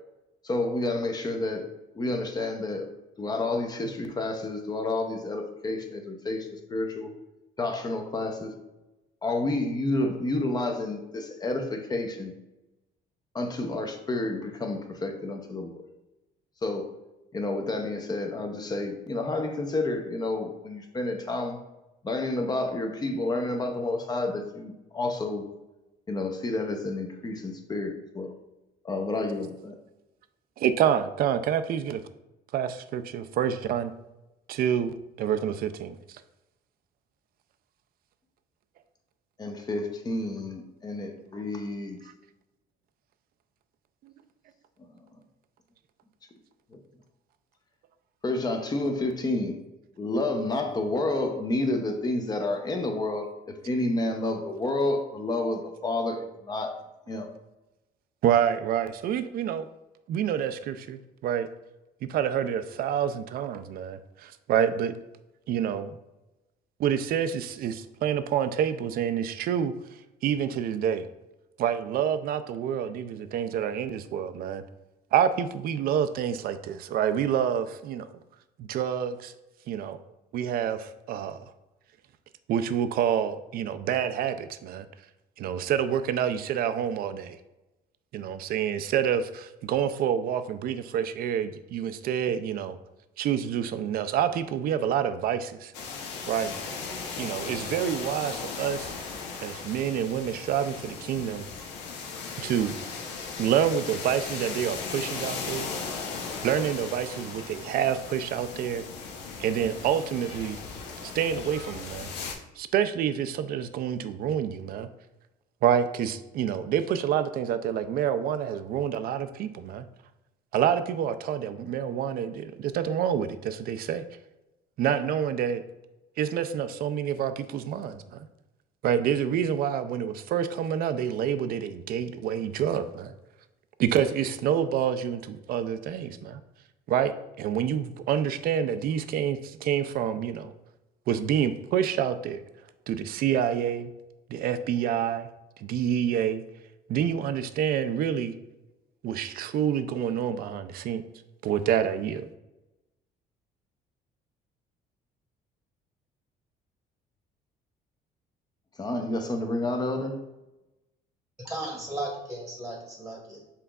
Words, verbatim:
So we got to make sure that we understand that throughout all these history classes, throughout all these edification, exhortation, spiritual, doctrinal classes, are we util- utilizing this edification unto our spirit becoming perfected unto the Lord? So, you know, with that being said, I'll just say, you know, highly considered, you know, when you're spending time learning about your people, learning about the Most High, that you also, you know, see that as an increase in spirit as well. Uh, but I'll use that. Hey, Khan, Khan, can I please get a class of scripture? First John two and verse number fifteen. And fifteen, and it reads, First John two and fifteen, love not the world, neither the things that are in the world. If any man love the world, the love of the Father is not him. Right, right. So we, we know, we know that scripture, right? You probably heard it a thousand times, man, right? But you know what it says is, is plain upon tables, and it's true even to this day, right? Love not the world, neither the things that are in this world, man. Our people, we love things like this, right? We love, you know, drugs, you know, we have uh, what you will call, you know, bad habits, man. You know, instead of working out, you sit at home all day. You know what I'm saying? Instead of going for a walk and breathing fresh air, you instead, you know, choose to do something else. Our people, we have a lot of vices, right? You know, it's very wise for us as men and women striving for the kingdom to learn what the vices that they are pushing out there, learning the vices what they have pushed out there, and then ultimately staying away from it, man. Especially if it's something that's going to ruin you, man. Right? Because, you know, they push a lot of things out there. Like marijuana has ruined a lot of people, man. A lot of people are taught that marijuana, there's nothing wrong with it. That's what they say. Not knowing that it's messing up so many of our people's minds, man. Right? There's a reason why when it was first coming out, they labeled it a gateway drug, man. Because it snowballs you into other things, man. Right? And when you understand that these came, came from, you know, was being pushed out there through the C I A, the F B I, the D E A, then you understand really what's truly going on behind the scenes. But with that, I yield. Khan, you got something to bring out, Elder? Khan, Salaki, King, Salaki, Salaki.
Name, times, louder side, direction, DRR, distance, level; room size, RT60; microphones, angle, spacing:
voice 1, 0.4-1.7 1.9-2.9 3.2-7.1 7.6-8.6 9.2-12.3 13.3-15.8 16.6-16.9 17.3-21.6 22.0-25.5 26.1-28.3 28.8-29.8 39.4-42.0 46.7-46.8 48.2-49.6 50.0-56.8 57.1-57.3 158.8-160.2, left 2 dB, 25° left, 5 dB, 0.7 m, -30 dB
voice 2, 30.6-32.0 32.5-33.9 34.5-34.9 35.2-36.0 44.0-44.1 58.2-59.7 60.1-61.5 62.1-64.9 65.5-66.0 66.8-69.7 70.2-71.1 71.6-74.6 75.1-78.1 78.6-79.3 79.7-80.0 80.3-81.5 82.5-84.9 85.4-87.4 88.1-92.8 93.2-95.7 96.3-96.5 97.2-99.0 99.4-101.5 102.4-102.7 103.4-105.7 106.4-108.8 109.4-110.6 111.0-112.1 112.6-114.9 115.6-119.9 120.5-124.0 124.8-125.6 126.2-128.3 128.8-133.1 133.8-136.4 136.9-140.5 141.1-142.4 142.9-143.9 144.3-145.3 145.6-146.4 146.9-148.3 149.0-151.0 151.4-152.3, right 9 dB, 60° right, 11 dB, 0.4 m, -27 dB
sound 1, 95.7-112.3, left 5 dB, 85° left, 0.7 m, -37 dB
voice 3, 161.4-163.4, right 1 dB, 5° right, -2 dB, 1.1 m, -35 dB
5.6 x 3.8 x 2.3 m, 0.98 s
cardioid pair, 110°, 17 cm